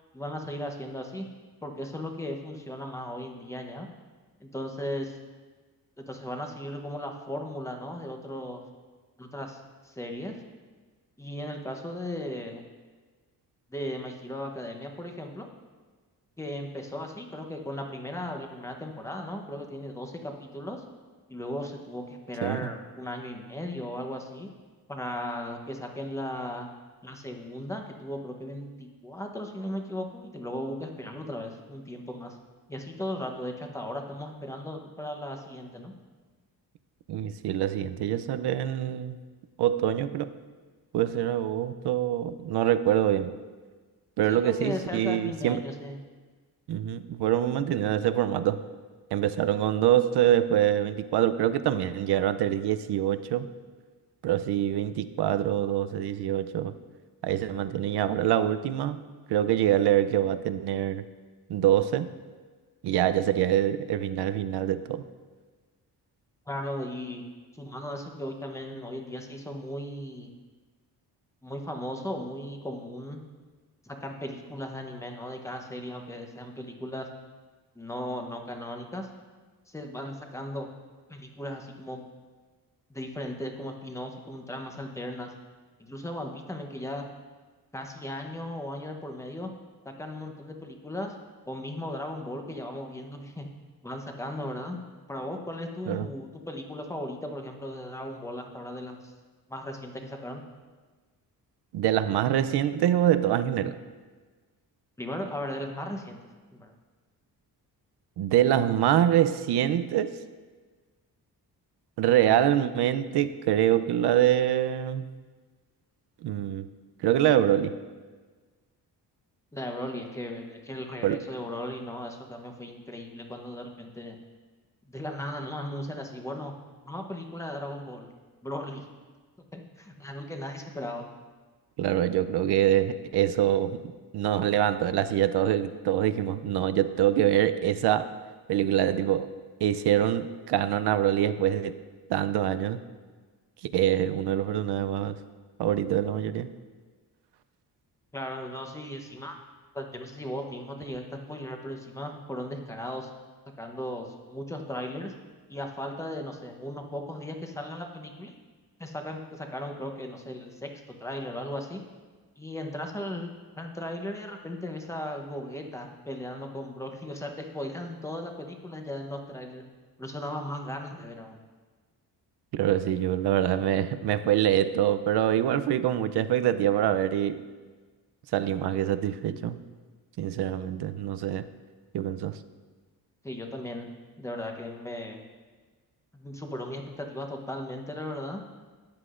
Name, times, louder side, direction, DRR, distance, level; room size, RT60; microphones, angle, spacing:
voice 1, 0.1-1.3 1.6-3.9 4.4-5.2 6.0-8.6 9.2-10.3 11.2-12.6 13.7-15.5 16.4-20.8 21.3-24.5 24.9-26.7 27.0-32.4 32.7-35.9 44.3-46.1 66.5-67.2 67.5-70.3 71.4-73.2 73.8-77.1 77.7-79.1 79.7-80.7 81.1-82.0 82.9-85.3 85.8-87.1 87.7-89.5 89.8-91.2 91.5-93.5 93.8-94.8 95.1-99.1 99.5-100.4 105.0-106.2 106.5-106.7 119.5-124.2 124.9-126.5 126.8-128.1 128.4-128.9 129.5-131.1 148.1-149.4 149.7-153.1 153.6-155.1 155.5-158.3 158.8-161.8 162.4-163.3 163.6-169.6 170.0-171.4 183.2-183.9 184.2-185.2 186.1-188.4, left 1 dB, 10° left, 3 dB, 0.8 m, -37 dB
voice 2, 37.1-39.2 39.6-40.3 40.9-43.3 44.2-45.6 46.7-48.6 49.1-53.5 54.2-56.7 57.2-59.0 59.3-61.0 61.5-62.1 62.8-65.0 95.9-96.1 101.7-103.8 108.2-110.1 112.0-115.1 116.2-116.7 117.0-117.8 121.0-121.2 131.8-133.8 134.1-138.1 138.5-139.3 139.6-141.7 142.1-142.8 143.7-145.2 145.6-146.5 172.5-177.4 178.3-179.6 180.2-181.5 181.9-182.4, right 11 dB, 90° right, 12 dB, 0.6 m, -25 dB
13.5 x 9.7 x 2.5 m, 1.4 s
wide cardioid pair, 150°, 39 cm